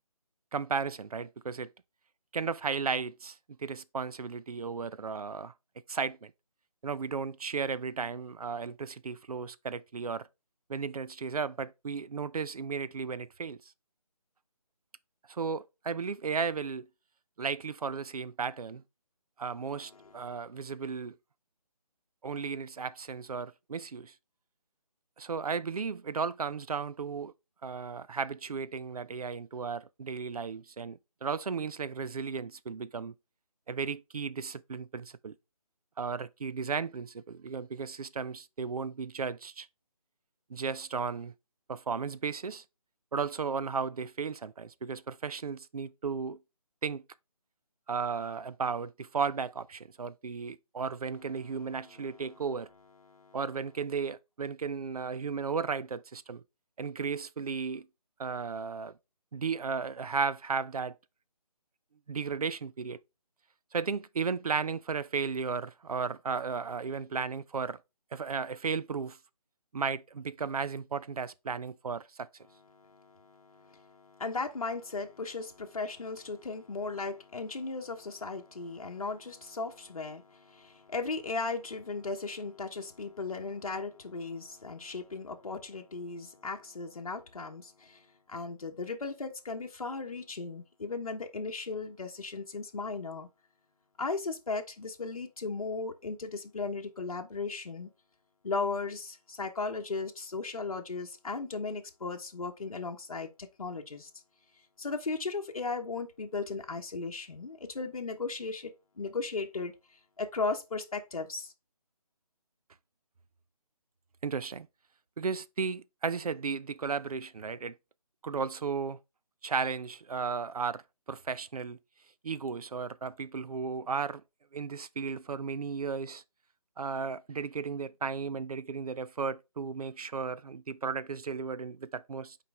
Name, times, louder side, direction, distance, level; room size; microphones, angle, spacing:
voice 1, 0.5-1.7 2.3-5.5 5.9-6.3 6.8-10.3 10.7-13.6 15.3-16.9 17.4-18.8 19.4-21.2 22.2-24.1 25.2-27.3 27.6-33.1 33.7-35.3 36.0-39.7 40.5-41.3 41.7-42.6 43.1-46.4 46.8-47.0 47.9-52.7 53.3-56.4 56.8-57.9 58.2-58.9 59.3-61.0 62.1-63.0 63.7-67.8 68.1-69.2 69.7-72.3 114.2-114.7 115.2-117.7 118.2-119.0 119.4-120.8 121.1-121.8 122.2-124.2 124.5-126.2 126.8-132.4, right 5 dB, 70° right, 0.5 m, -34 dB
voice 2, 19.8-20.4 51.9-52.2 53.1-53.4 72.7-93.3 94.0-97.9 98.4-104.1 104.8-109.7 110.2-111.5, left 4 dB, 65° left, 1.3 m, -36 dB
5.8 x 4.7 x 3.4 m
hypercardioid pair, 175°, 20 cm